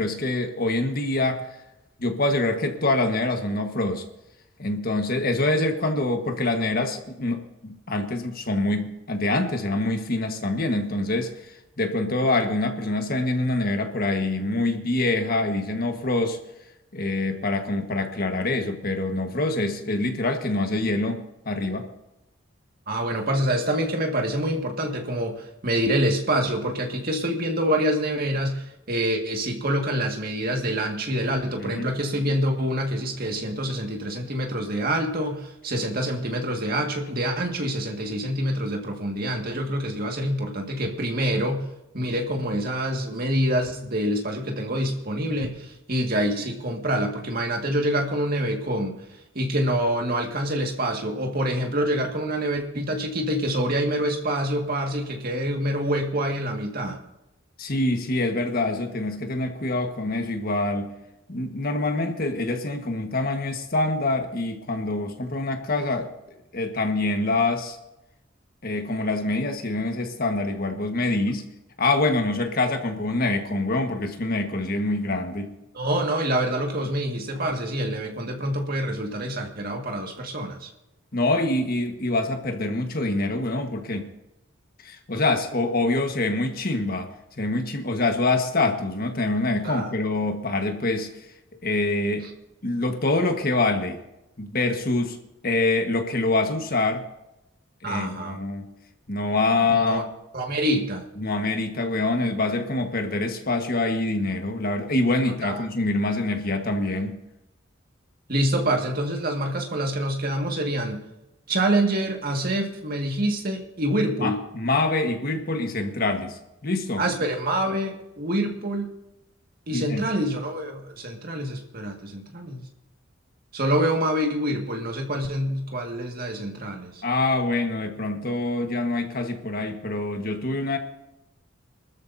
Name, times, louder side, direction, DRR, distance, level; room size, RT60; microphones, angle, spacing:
voice 1, 0.0-1.5 2.0-4.0 4.6-16.4 16.9-21.9 31.6-31.9 57.6-60.9 61.3-66.1 66.5-67.8 68.6-71.5 71.8-75.5 81.1-84.1 84.8-87.1 87.4-91.1 91.6-92.3 92.6-94.0 94.4-95.2 95.4-97.0 97.8-98.7 99.1-100.1 101.2-107.2 114.2-117.1 119.7-120.0 127.0-130.8, left 2 dB, 45° left, 5 dB, 1.5 m, -25 dB
voice 2, 22.9-41.6 41.9-49.0 49.4-57.0 75.7-80.7 89.6-89.9 97.8-98.4 99.7-100.0 100.3-101.1 105.2-105.6 108.3-111.0 111.5-114.4 117.0-118.9 119.7-122.6 123.5-127.0, right 1 dB, 45° right, 2 dB, 1.9 m, -26 dB
25.5 x 13.5 x 2.7 m, 0.90 s
head